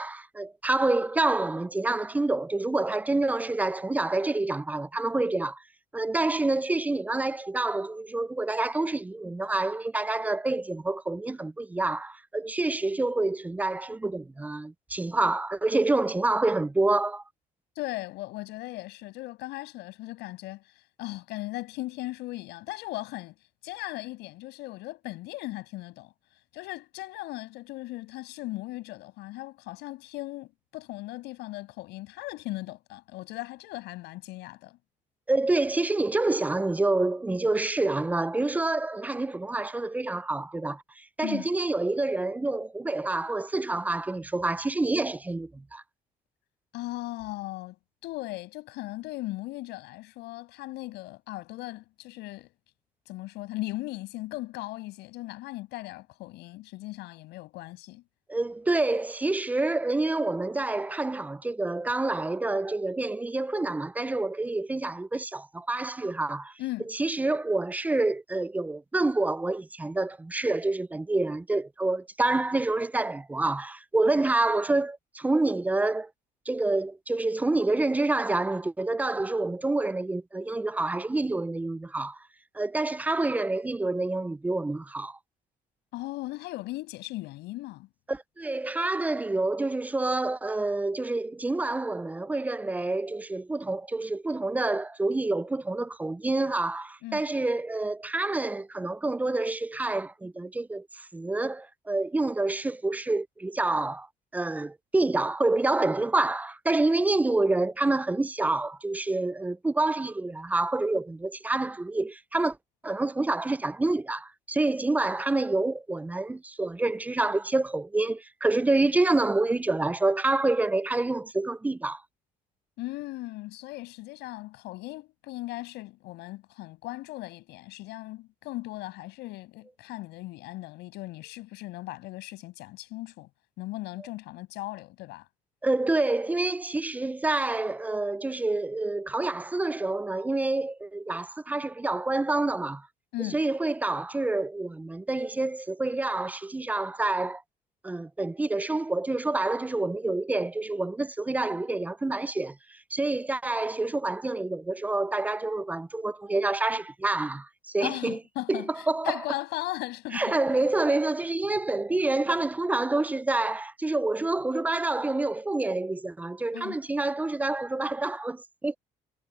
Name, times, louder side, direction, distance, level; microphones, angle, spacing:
voice 1, 0.0-5.6 5.9-17.2 35.3-45.8 58.3-66.5 66.9-76.1 76.5-82.2 82.5-85.2 88.1-104.1 104.3-112.6 112.8-122.0 134.0-134.1 135.6-142.9 143.2-147.4 147.8-158.2 158.5-159.2 160.1-168.8, right 2 dB, 10° right, 0.3 m, -27 dB
voice 2, 17.7-20.6 21.0-23.3 23.6-26.1 26.5-34.8 41.2-41.5 46.7-47.8 48.0-52.5 53.1-58.0 66.6-66.9 85.9-87.9 97.0-97.2 122.8-133.3 133.6-135.3 143.1-143.4 157.8-160.4 166.5-166.8, left 19 dB, 90° left, 6.4 m, -37 dB
cardioid pair, 110°, 17 cm